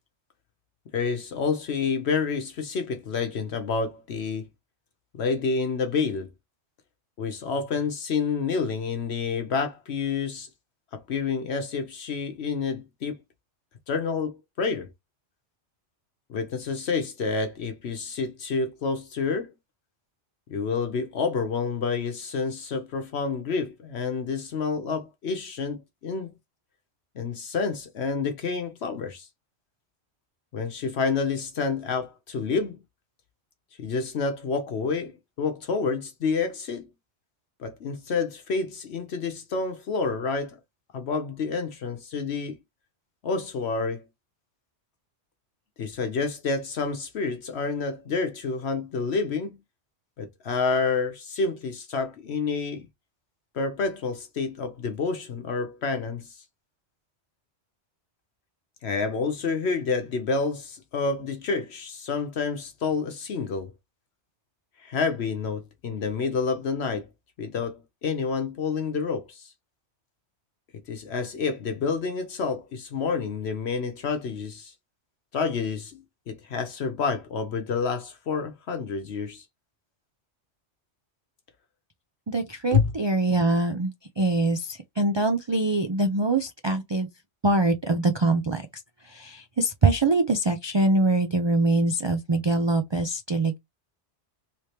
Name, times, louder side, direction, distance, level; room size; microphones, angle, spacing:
voice 1, 0.9-4.5 5.1-6.3 7.2-10.5 10.9-13.2 13.9-14.9 16.3-19.5 20.5-26.3 27.2-29.3 30.5-32.8 33.8-36.9 37.6-40.6 40.9-42.6 43.2-44.1 45.8-49.6 50.2-52.8 53.5-56.4 58.8-63.7 64.8-67.1 67.4-69.5 70.9-74.7 75.3-79.4 82.7-82.9, left 5 dB, 65° left, 1.0 m, -28 dB
voice 2, 82.3-87.1 87.4-93.6, right 2 dB, 40° right, 0.3 m, -24 dB
3.3 x 3.2 x 2.9 m
omnidirectional pair, 1.2 m